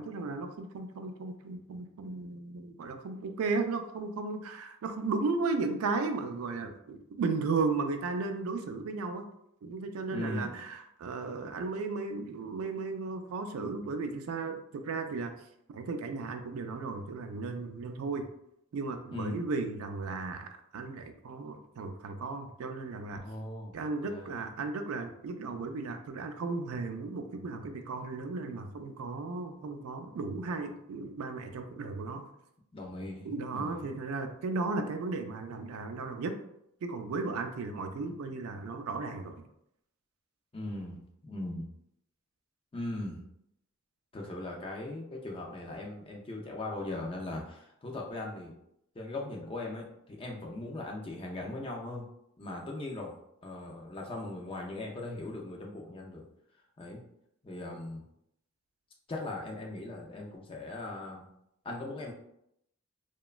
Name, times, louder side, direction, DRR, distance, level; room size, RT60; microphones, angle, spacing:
voice 1, 0.0-9.3 9.6-15.3 15.7-18.3 18.7-23.2 23.7-32.3 33.2-36.4 36.8-39.5, right 3 dB, 85° right, 7 dB, 0.3 m, -35 dB
voice 2, 10.1-10.6 19.1-19.4 23.1-23.7 24.0-24.3 32.7-33.9 38.1-38.2 40.5-41.7 42.7-43.2 44.1-48.5 49.0-52.1 52.4-53.1 53.4-56.2 56.8-57.0 57.4-58.0 59.1-61.3 61.6-62.1, left 2 dB, 25° left, -1 dB, 0.4 m, -39 dB
2.9 x 2.2 x 2.3 m, 0.77 s
head